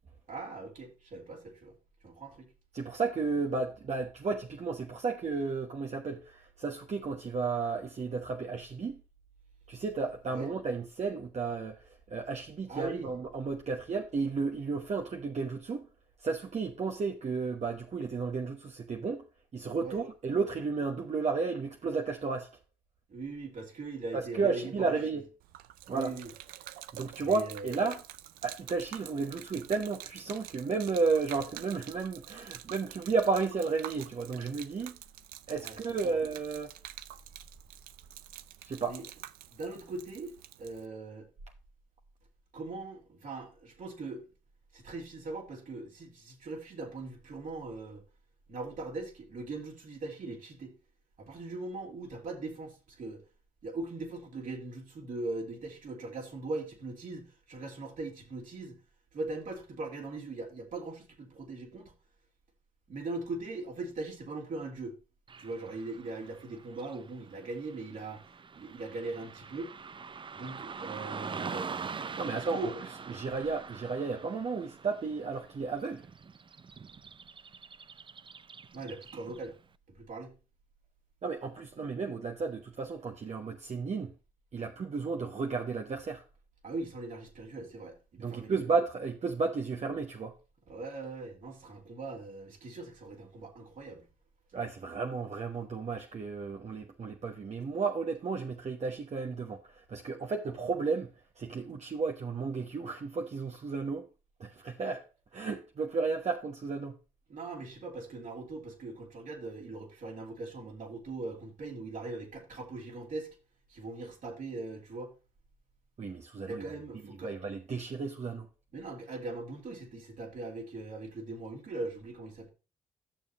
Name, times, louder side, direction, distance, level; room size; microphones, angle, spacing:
voice 1, 0.3-1.7 2.0-2.4 10.3-10.5 12.7-13.1 19.7-20.0 23.1-24.9 25.9-26.3 27.2-27.8 35.6-36.2 38.9-39.0 39.5-40.3 40.6-41.3 42.5-44.2 44.7-48.0 48.5-50.7 51.2-53.2 53.6-58.8 59.1-61.9 62.9-64.9 65.4-68.2 68.5-69.7 70.3-71.7 72.3-72.8 78.7-79.5 79.9-80.3 86.6-88.6 90.7-94.0 107.3-113.3 113.7-115.1 116.4-117.4 118.7-122.5, right 3 dB, 65° right, 3.0 m, -40 dB
voice 2, 2.7-9.0 9.7-15.9 16.2-19.3 19.5-22.5 24.1-25.3 25.9-26.1 26.9-28.0 28.4-35.0 35.5-36.7 38.6-39.0 72.2-72.7 73.1-76.1 81.2-84.1 84.5-86.2 88.2-90.3 94.5-101.1 101.4-104.1 104.4-105.0 105.3-107.0 116.0-116.6 117.2-118.5, right 4 dB, 50° right, 1.2 m, -33 dB
Gurgling / Liquid, 25.4-40.9, right 14 dB, 85° right, 0.5 m, -48 dB
Car passing by / Traffic noise roadway noise, 65.3-79.6, right 5 dB, 35° right, 0.5 m, -44 dB
11.5 x 6.9 x 3.0 m
hypercardioid pair, 45°, 15 cm